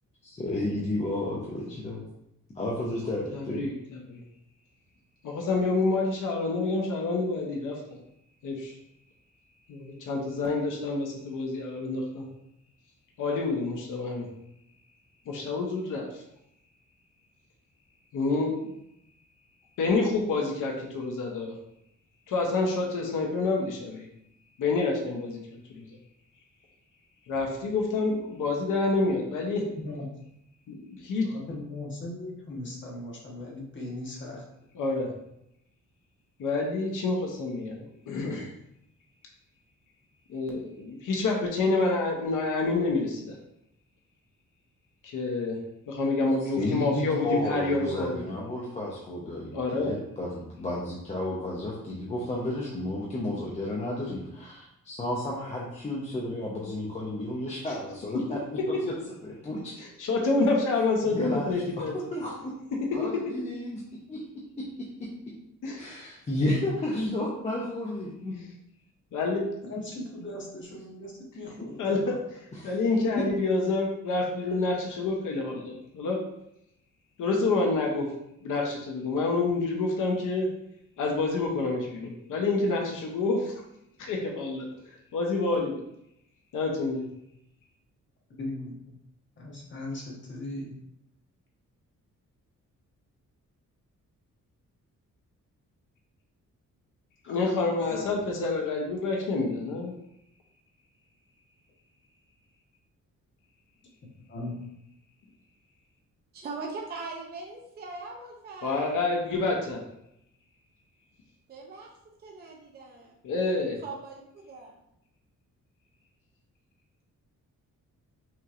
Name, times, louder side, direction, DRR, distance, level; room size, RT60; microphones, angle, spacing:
voice 1, 0.2-2.0 2.6-3.7 46.6-58.9 59.2-59.8 61.0-61.5 61.8-62.5 62.9-63.8 64.1-64.2 65.8-68.4 72.5-72.7, left 1 dB, 20° left, -5 dB, 0.6 m, -32 dB
voice 2, 3.3-3.7 4.1-4.2 5.2-8.0 8.4-8.7 9.7-12.2 13.2-14.3 15.3-16.1 18.1-18.7 19.8-21.5 22.3-24.1 24.6-25.4 25.7-25.8 27.3-29.6 30.7-30.8 31.0-31.3 34.8-35.1 36.4-38.5 40.3-43.3 45.0-45.6 45.9-48.2 49.5-49.9 59.8-61.9 65.6-65.8 69.1-69.4 71.8-72.2 72.6-76.2 77.2-78.1 78.4-80.5 81.0-83.6 84.0-84.7 85.1-85.8 86.5-87.1 97.3-99.9 108.6-109.8 113.2-113.8, left 3 dB, 80° left, 0 dB, 0.9 m, -28 dB
voice 3, 29.8-30.1 31.2-34.4 69.6-72.2 88.4-88.7 89.4-90.8 97.2-98.2 104.0-104.6, left 1 dB, 40° left, -2 dB, 1.1 m, -39 dB
voice 4, 106.3-109.0 111.5-111.9 112.2-113.2 113.8-114.8, right 3 dB, 30° right, -1 dB, 0.6 m, -40 dB
5.8 x 3.0 x 2.5 m, 0.78 s
wide cardioid pair, 170°, 31 cm